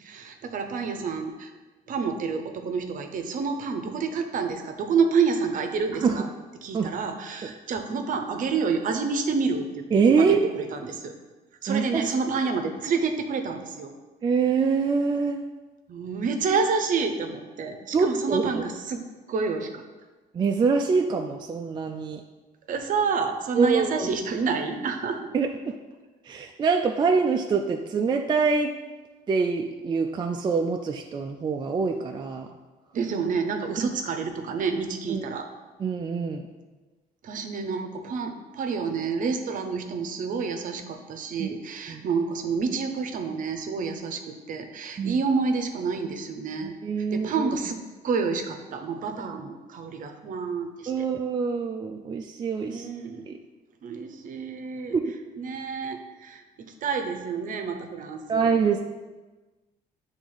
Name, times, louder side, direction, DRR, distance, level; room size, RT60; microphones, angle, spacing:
voice 1, 0.0-1.5 1.9-6.3 6.6-11.1 11.6-13.9 15.9-19.0 19.3-19.8 22.7-25.3 32.9-35.5 37.2-51.1 52.7-53.3 53.8-55.0 55.4-58.5, right 5 dB, 50° right, 6 dB, 0.7 m, -29 dB
voice 2, 9.9-10.7 11.7-12.1 14.2-15.4 17.9-18.5 20.3-22.2 23.6-24.1 25.3-25.8 26.2-28.7 29.3-32.5 33.8-33.9 35.1-35.2 35.8-36.4 41.4-41.5 41.9-42.1 45.0-45.2 46.6-47.5 50.9-52.9 53.3-53.4 54.9-55.1 58.3-58.8, right 5 dB, 25° right, 3 dB, 0.4 m, -25 dB
8.2 x 3.5 x 3.9 m, 1.2 s
cardioid pair, 110°, 17 cm